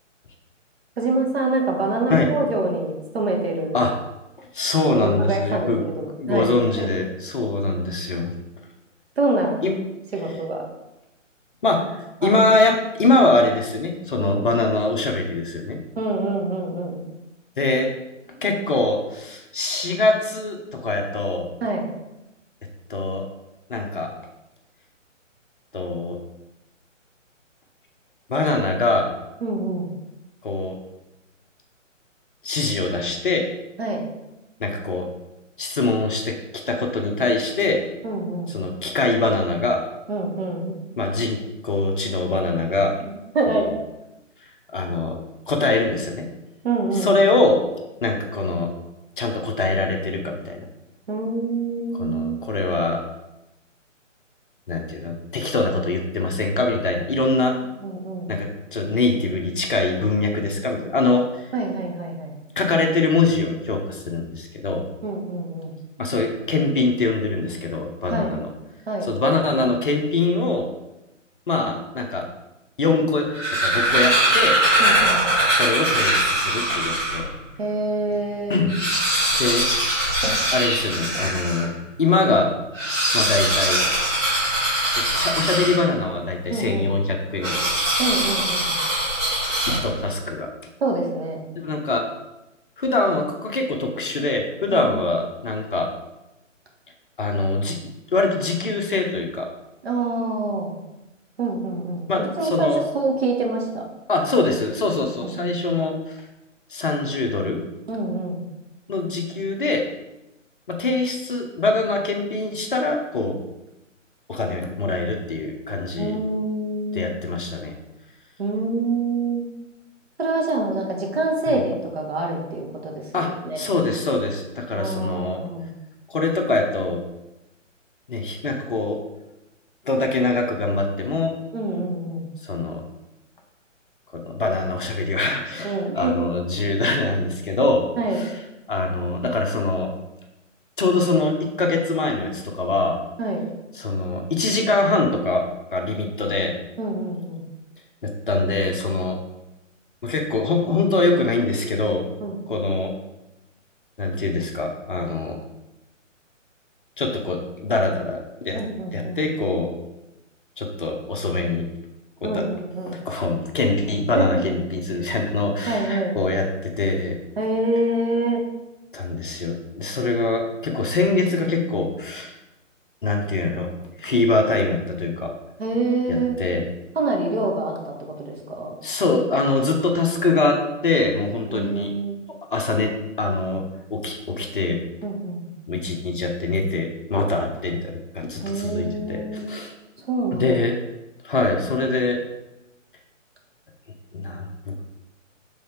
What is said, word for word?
小島さん、なんかバナナはい。工場に勤めてるっあ、てそうなんですね。よ伺ったんですけくど、ごはい。存知で、そうなんですよ。どんない、仕事がまあ、今あるんですか？や、今はあれですよね。そのバナナおしゃべりですよね。うんうんうんうん。で、結構、しがつとかやと、はい。えっと、なんか、えっと、バナナが、うんうん。こう、指示を出して、はい。なんかこう、質問をしてきたことに対して、うんうん。その機械バナナが、うんうん。まあ、人工知能バナナが、はい。こう、あの、答えるんですよね。うんそれうん。を、なんかこの、ちゃんと答えられてるかみたいな。うーこの、ん。これは、なんていうの、適当なこと言ってませんかみたいな。いろんな、うんうん。なんかちょっとネイティブに近い文脈ですかみたいな。あの、はいはいはいはい。書かれてる文字を評価するんですけど、うんうんうん。まあ、そういう検品って呼んでるんですけど、バナナの。はい。そのバナナの検品を、まあ、なんか、よんことかごこやって、うんうん。それを提出するってへいうやつで。え。で、あれですよね、あの、今が、まあ大体、おしゃべりバナナは大体うんうん。せんよんひゃくえんぐらい、うんうんうん。いちタスクが。そうですね。でもなんか、普段は、ここ結構特殊で、普段うん。はなんか、あの、じ、割と時給制というか、ああ。うんうんうん。まあ、私も最初その、そう聞いてました。あ、そうです。そうそうそう。うん最初のさんじゅうドルうん。うんの時給で、まあ、提出、バナナ検品したら、こう、お金もらえるっていう感うじでん。うやってましたね。ーん。うーん。それはじゃあもうなんか時間制限とかがあるっていうことですよあ、ね。そうです、そうです。だかあらその、あ。これとかやと、ね、なんかこう、どんだけ長く頑張っても、うんうんうん。その、このバナナのおしゃべりはあの、じゅうドルなんですけど、はい。あの、だからその、ちょうどそのいっかげつまえのやつとかは、はい。その、いちじかんはんとかがリミットで、うんうんうん。やったんで、その、結構ほ、本当は良くないんですけど、この、なんていうんですか、あの、ちょっとこう、ダラダラや、うんうんやって、こう、ちょっと遅めに、こう、だうんうんうんうん。こう、検品、バナナ検品するみたいなのを、はいはい。こうやってて、へえ。たんですよ。でそれが、結構先月が結構、なんていうの、フィーバータイムだったというか、へやっえ。て、かなり量があったってことですか？そう、あの、ずっとタスクがあって、もう本うー当にん。朝ね、あの、起き、起きて、うんもう一日やって寝て、また会ってみたいなのがずっと続いてて。うん。へえ。そうなんだ。で、はい、それで、な、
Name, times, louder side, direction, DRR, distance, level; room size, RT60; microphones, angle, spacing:
voice 1, 1.0-3.9 4.8-6.9 9.2-9.6 10.1-10.7 12.2-12.4 14.2-14.4 16.0-17.0 21.6-21.8 29.4-29.9 33.8-34.0 38.0-38.6 40.1-40.8 43.0-43.7 46.6-47.2 51.1-52.4 57.8-58.3 61.5-62.4 65.0-65.7 68.1-68.3 68.9-69.1 74.8-75.2 77.6-78.6 86.5-86.9 88.0-88.7 90.8-91.4 94.7-94.9 99.8-100.7 101.4-102.7 102.9-103.8 105.2-105.6 107.9-108.4 116.0-117.1 118.4-119.4 120.2-123.6 124.7-125.7 131.5-132.3 135.6-136.2 138.0-138.2 143.2-143.4 146.8-147.4 152.2-152.4 158.5-159.2 162.2-163.0 164.1-164.4 165.7-166.2 167.4-168.4 175.6-176.4 176.9-178.7 181.5-182.2 185.0-185.4 188.4-189.5 190.1-190.6, right 2 dB, 50° right, 0 dB, 1.4 m, -26 dB
voice 2, 4.5-8.3 9.6-9.8 10.2-10.3 11.6-15.8 17.6-17.9 18.4-21.5 22.9-23.2 23.7-24.1 25.7-26.2 28.3-29.1 30.4-30.7 32.4-33.4 34.6-35.1 35.6-36.3 36.7-37.8 38.5-39.8 41.0-43.0 43.4-43.8 44.7-46.3 46.9-47.6 48.0-48.7 49.2-50.6 52.0-53.0 54.7-57.6 58.3-61.5 62.6-64.8 66.0-68.5 69.0-70.7 71.5-72.2 72.8-73.3 73.6-74.5 75.5-77.3 78.5-78.7 79.4-79.6 80.5-81.7 82.0-82.5 83.1-83.8 84.9-88.1 89.7-90.5 91.6-92.0 92.8-95.9 97.2-97.8 98.1-99.5 102.1-102.8 104.1-106.2 106.7-107.6 108.9-109.9 110.7-113.4 114.3-116.2 116.9-117.7 121.5-121.7 123.1-123.3 123.6-125.4 126.1-127.0 128.1-129.0 129.8-131.3 132.4-132.8 134.1-139.9 140.8-143.0 143.7-145.4 145.7-146.5 148.0-149.2 150.0-152.1 152.5-152.9 154.0-155.4 157.0-158.6 158.9-159.8 160.6-161.7 162.2-162.4 162.8-167.2 168.9-172.3 173.0-173.7 174.0-175.3 176.1-176.7 178.8-180.6 180.8-181.9 182.5-182.9 183.2-183.6 183.9-184.8 185.7-189.7 190.3-190.8 191.3-192.2 194.1-194.8, left 3 dB, 40° left, 3 dB, 0.7 m, -23 dB
sound 1, 73.3-77.3 77.9-78.0 78.2-78.3 78.6-81.7 82.6-86.1 87.4-90.1, right 1 dB, 5° right, 1.1 m, -21 dB
5.5 x 3.5 x 4.8 m, 0.96 s
figure-of-eight pair, 145°, 39 cm